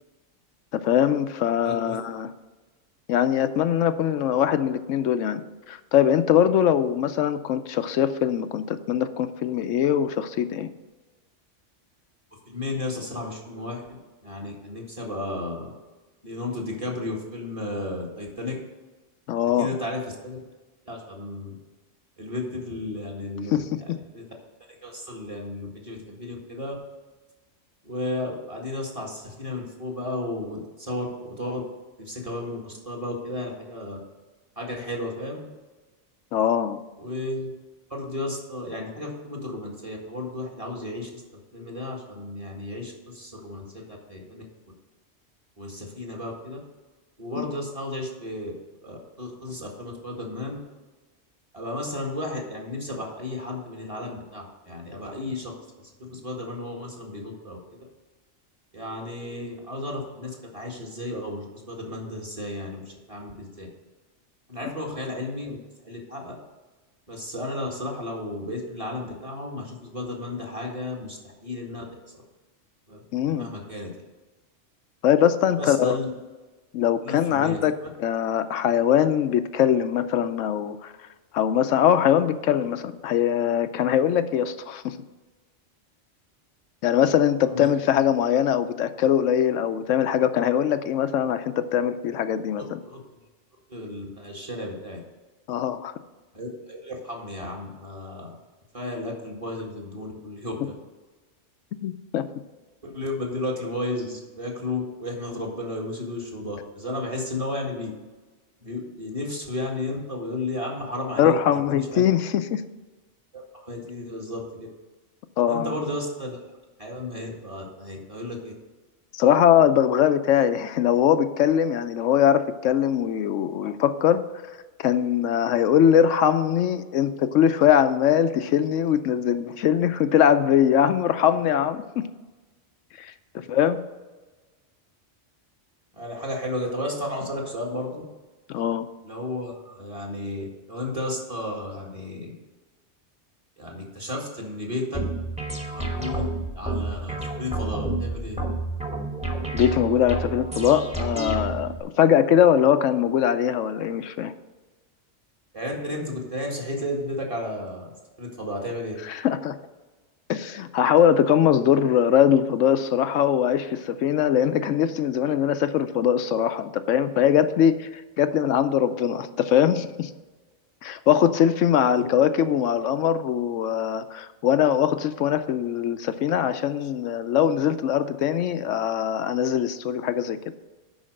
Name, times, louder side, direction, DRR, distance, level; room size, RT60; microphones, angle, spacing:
voice 1, 0.7-2.3 3.1-10.7 19.3-19.7 23.5-23.8 36.3-36.8 47.4-47.5 73.1-73.5 75.0-76.0 76.7-77.7 78.0-80.9 81.3-85.0 86.8-92.8 95.5-95.9 101.8-102.3 111.2-112.6 115.4-115.8 119.1-124.2 124.8-132.1 133.0-133.8 138.5-138.9 149.5-154.3 159.1-159.6 160.3-170.1 170.8-180.5, left 9 dB, 85° left, 11 dB, 0.9 m, -22 dB
voice 2, 1.6-2.0 12.5-15.7 16.2-18.5 19.6-20.4 20.9-21.5 22.2-24.2 24.8-26.7 27.8-31.1 31.4-31.6 32.0-34.0 34.6-35.4 37.0-37.5 37.9-41.2 41.5-44.4 45.6-46.6 47.2-48.5 48.8-50.6 51.5-55.5 56.0-57.6 58.7-63.7 64.5-65.6 65.8-66.3 67.1-71.9 72.9-73.9 75.6-76.1 77.0-77.9 87.5-87.7 92.8-93.0 93.7-95.0 96.3-98.4 98.7-100.7 102.8-107.9 108.6-111.3 111.7-112.0 113.3-114.7 115.5-116.4 116.8-118.5 133.4-133.6 135.9-138.0 139.0-142.3 143.6-145.0 145.7-146.3 146.5-148.4 155.5-157.9 158.2-159.0 171.9-172.0, left 2 dB, 30° right, -1 dB, 1.9 m, -33 dB
sound 1, 144.9-151.8, right 2 dB, 5° right, 1.0 m, -30 dB
10.5 x 4.3 x 6.3 m, 1.2 s
omnidirectional pair, 1.2 m